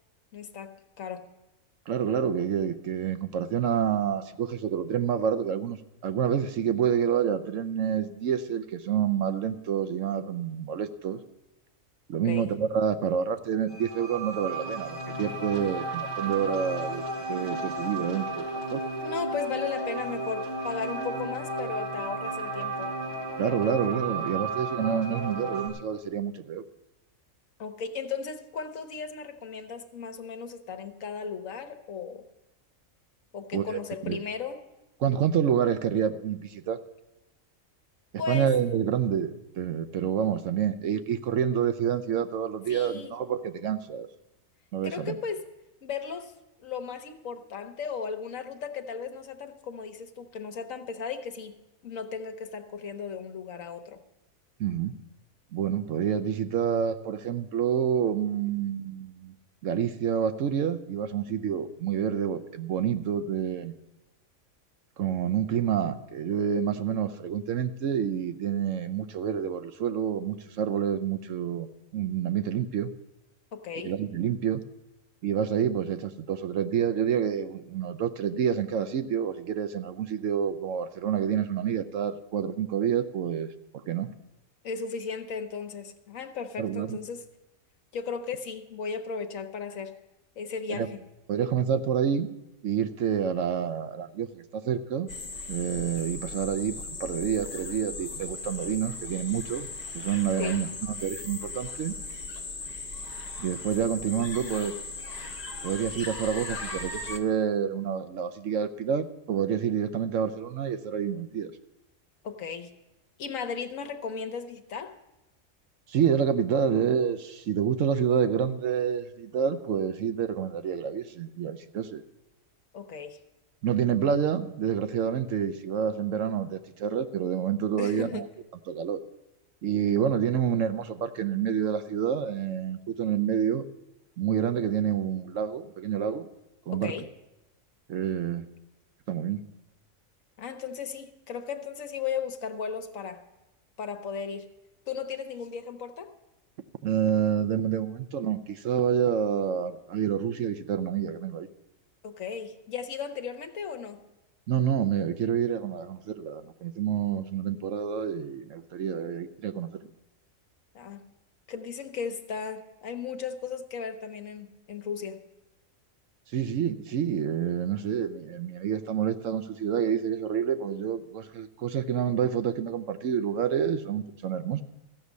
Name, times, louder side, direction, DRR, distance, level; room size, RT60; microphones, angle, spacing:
voice 1, 0.3-1.3 12.2-12.5 15.5-15.7 19.0-22.9 27.6-32.3 33.3-34.6 38.2-38.5 42.7-43.1 44.8-45.4 45.8-46.3 46.6-51.5 51.8-54.0 73.5-73.9 84.6-87.2 87.9-90.0 90.4-91.0 100.4-100.6 112.2-112.7 113.2-115.0 122.7-123.2 127.8-128.2 136.7-137.1 140.4-143.2 143.8-144.5 144.9-146.1 152.0-154.0 160.7-161.1 161.5-165.2, left 6 dB, 70° left, 6 dB, 1.3 m, -36 dB
voice 2, 1.9-11.2 12.1-18.4 18.7-18.8 23.4-26.6 33.5-33.6 34.0-34.2 35.0-36.8 38.1-44.1 44.7-45.2 54.6-54.9 55.5-59.3 59.6-63.7 65.0-72.9 73.8-74.6 75.2-84.1 86.6-87.0 90.7-90.9 91.3-92.3 92.6-95.1 95.5-99.7 99.9-102.0 103.4-104.7 105.6-111.5 115.9-122.0 123.6-128.2 128.7-129.0 129.6-133.6 134.2-136.3 136.7-136.9 137.9-138.5 139.1-139.4 146.8-151.5 154.5-159.7 166.3-174.6, right 8 dB, 70° right, 10 dB, 1.0 m, -28 dB
sound 1, 13.7-25.7, right 2 dB, 35° right, 2.7 m, -33 dB
sound 2, 95.1-107.2, left 3 dB, 30° left, 1.1 m, -38 dB
14.5 x 6.3 x 8.1 m, 1.0 s
omnidirectional pair, 1.4 m